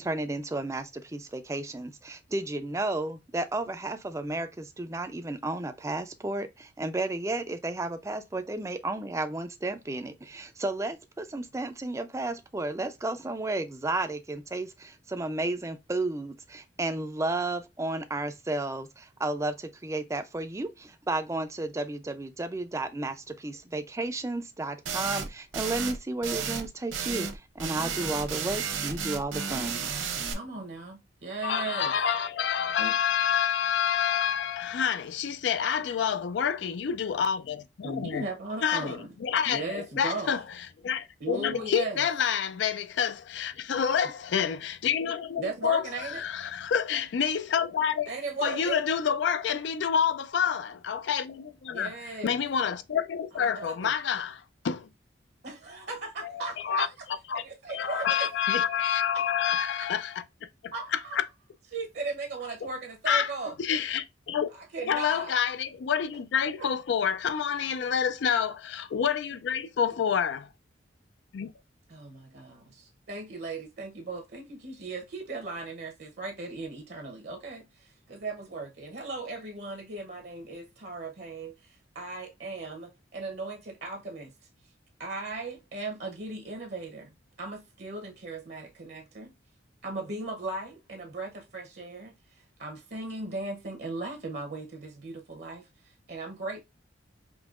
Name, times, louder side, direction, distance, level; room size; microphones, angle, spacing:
voice 1, 0.0-29.8, right 2 dB, 15° right, 0.4 m, -33 dB
sound 1, 24.9-25.3 25.5-26.0 26.2-26.7 26.9-27.3 27.6-30.3, right 6 dB, 90° right, 0.8 m, -32 dB
voice 2, 30.3-32.0 32.8-32.9 37.8-39.1 39.4-40.4 41.2-42.0 45.4-46.2 48.1-48.8 51.7-52.4 53.3-53.9 55.4-56.9 57.3-58.3 59.1-59.2 59.6-59.8 60.7-61.2 61.7-63.5 64.5-65.3 66.6-66.7 71.9-84.3 85.0-87.1 87.4-89.3 89.8-92.1 92.6-96.6, right 3 dB, 55° right, 0.8 m, -37 dB
voice 3, 31.4-38.2 38.6-40.4 40.8-48.1 48.4-52.0 52.2-54.9 56.2-56.9 57.3-57.4 57.7-60.2 60.6-61.0 63.1-63.3 63.6-64.5 64.9-70.5 71.3-71.5, left 7 dB, 70° left, 0.4 m, -28 dB
5.3 x 2.8 x 2.4 m
head